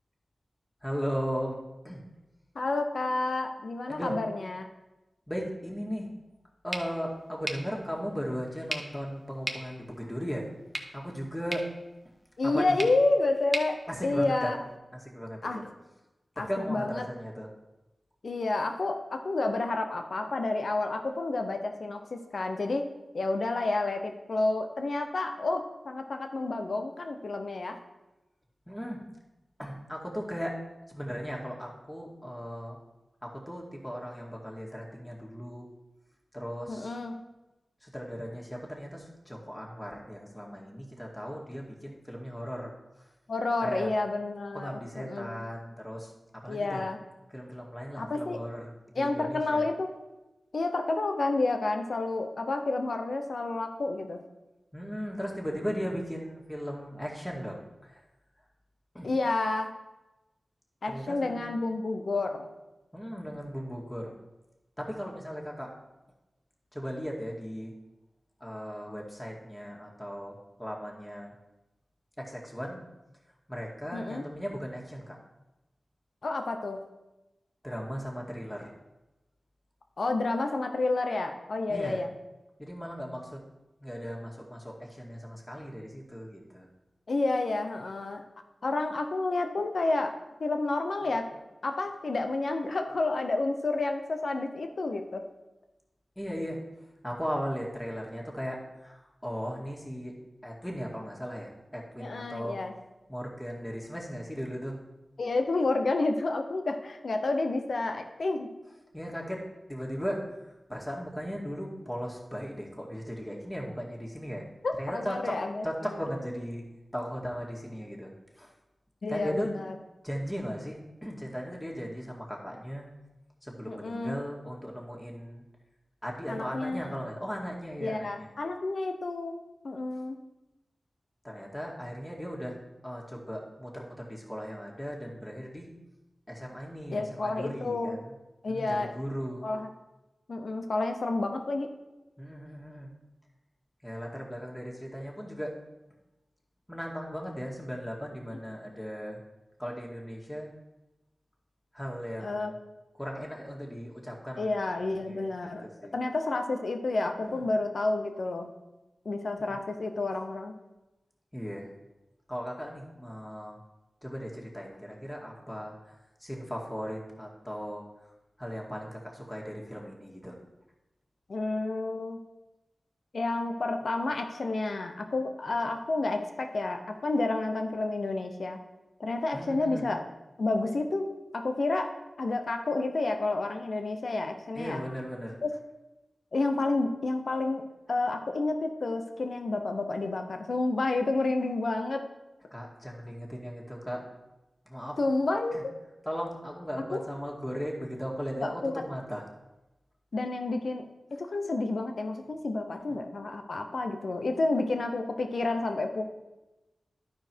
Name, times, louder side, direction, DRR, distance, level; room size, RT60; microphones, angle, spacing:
voice 1, 0.8-1.6 1.8-2.0 3.9-4.2 5.3-6.1 6.6-10.4 10.9-11.6 12.4-12.7 13.9-14.6 15.1-15.6 16.4-17.5 28.7-29.0 29.6-30.6 30.9-32.8 33.2-35.7 36.3-36.9 37.8-42.7 43.6-43.9 44.5-46.1 46.4-46.8 47.3-49.6 54.7-58.0 58.9-59.1 60.9-61.5 62.9-64.1 64.8-65.7 66.7-67.7 68.4-70.3 70.6-71.3 72.2-72.8 73.5-75.2 77.6-78.7 81.7-82.0 82.6-83.4 83.8-86.7 96.2-96.6 97.0-100.1 100.4-102.6 103.1-104.8 108.9-109.4 109.7-110.2 110.7-114.4 114.8-115.4 115.6-116.6 116.9-118.1 118.4-118.5 119.1-119.5 120.0-122.9 123.4-125.4 126.0-128.3 131.2-132.6 132.8-135.7 136.3-138.0 138.5-139.5 142.2-142.9 143.8-145.5 146.7-149.2 149.6-150.5 151.7-152.5 153.0-154.8 155.0-155.3 155.6-155.9 157.3-157.4 159.4-159.6 161.3-161.7 162.3-163.6 164.0-165.9 166.2-167.9 168.4-170.4 179.3-179.9 184.5-185.4 192.5-194.0 194.7-195.0 195.5-195.6 196.1-199.3 202.7-202.8, equal, 15° left, -2 dB, 2.1 m, -37 dB
voice 2, 2.5-4.7 12.4-13.8 14.0-14.6 15.4-15.7 16.4-17.0 18.2-22.9 23.1-27.8 36.7-37.2 43.3-45.4 46.5-47.0 48.0-48.4 48.9-49.9 50.5-54.2 59.0-59.7 60.8-62.5 73.9-74.2 76.2-76.8 80.0-82.1 87.1-88.2 88.6-90.1 90.4-91.3 91.6-95.3 102.0-102.7 105.2-108.5 114.6-116.0 119.0-119.8 123.7-124.2 126.3-127.0 127.8-129.4 129.6-130.2 136.9-138.0 138.4-138.9 139.4-139.7 140.3-141.7 152.2-152.5 154.4-155.6 155.9-158.5 159.0-160.5 171.3-172.2 173.1-178.6 179.0-180.0 180.4-184.8 185.4-185.5 186.3-187.6 187.9-192.0 195.0-195.6 196.9-197.0 198.4-198.8 200.1-206.0, left 2 dB, 75° left, 5 dB, 0.9 m, -30 dB
sound 1, 6.7-14.8, right 1 dB, 25° right, 1.1 m, -41 dB
11.5 x 4.7 x 4.6 m, 1.0 s
cardioid pair, 40°, 0 cm